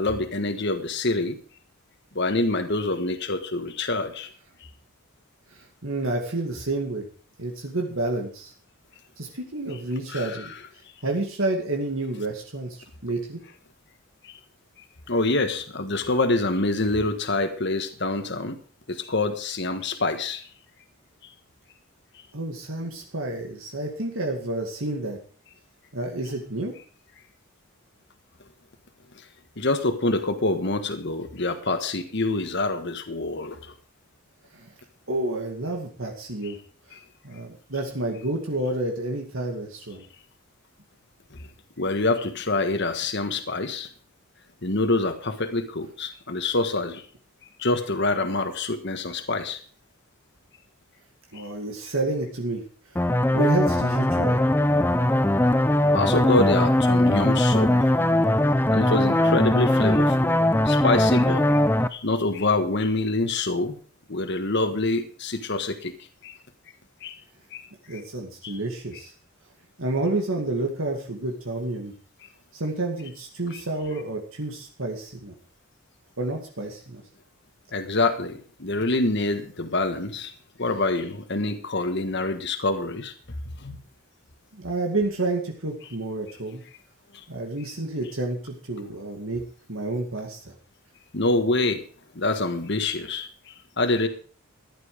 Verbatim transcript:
I love the energy of the city, but I need my dose of nature to recharge. Mm, I feel the same way. It's a good balance. So, speaking of recharging, have you tried any new restaurants lately? Oh, yes, I've discovered this amazing little Thai place downtown. It's called Siam Spice. Oh, Sam Spice. I think I've uh, seen that. Uh, is it new? It just opened a couple of months ago. Their Patsy Ew is out of this world. Oh, I love Patsy. Uh, that's my go-to order at any Thai restaurant. Well, you have to try it at Siam Spice. The noodles are perfectly cooked, and the sauce has just the right amount of sweetness and spice. Oh, you're selling it to me. What else did you try? I also got their tom yum soup, and it was incredibly flavorful. Spicy but not overwhelmingly so, with a lovely citrusy kick. That sounds delicious. I'm always on the lookout for good tom yum. Sometimes it's too sour or too spicy enough, or not spicy enough. Exactly. They really nailed the balance. What about you? Any culinary discoveries? I've been trying to cook more at home. I recently attempted to uh, make my own pasta. No way. That's ambitious. How did it?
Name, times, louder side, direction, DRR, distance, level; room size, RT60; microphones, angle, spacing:
voice 1, 0.0-1.4 2.1-4.3 10.1-10.5 14.2-14.4 15.1-18.6 18.9-20.4 29.6-33.6 36.4-36.5 41.8-43.9 44.6-47.0 47.6-49.6 51.3-51.4 55.9-57.9 58.7-60.4 60.6-61.6 61.9-63.8 64.1-65.9 66.2-66.4 67.0-67.1 67.5-67.6 67.9-68.0 68.4-68.6 73.5-73.6 77.7-80.3 80.6-83.1 83.6-83.8 87.1-87.2 91.1-91.8 92.1-94.1, left 2 dB, 50° left, 7 dB, 1.4 m, -26 dB
voice 2, 5.5-7.0 7.4-8.5 9.2-10.5 11.0-13.4 22.3-25.2 25.9-26.7 34.5-34.7 35.1-36.6 36.9-37.0 37.2-40.0 51.3-52.6 53.3-54.4 67.9-69.1 69.8-71.9 72.5-75.3 76.2-77.0 84.5-86.6 87.3-89.4 89.7-90.5, right 2 dB, 70° right, 1 dB, 2.3 m, -29 dB
sound 1, 53.0-61.9, left 1 dB, 10° left, 0.6 m, -20 dB
14.5 x 11.0 x 5.0 m, 0.44 s
head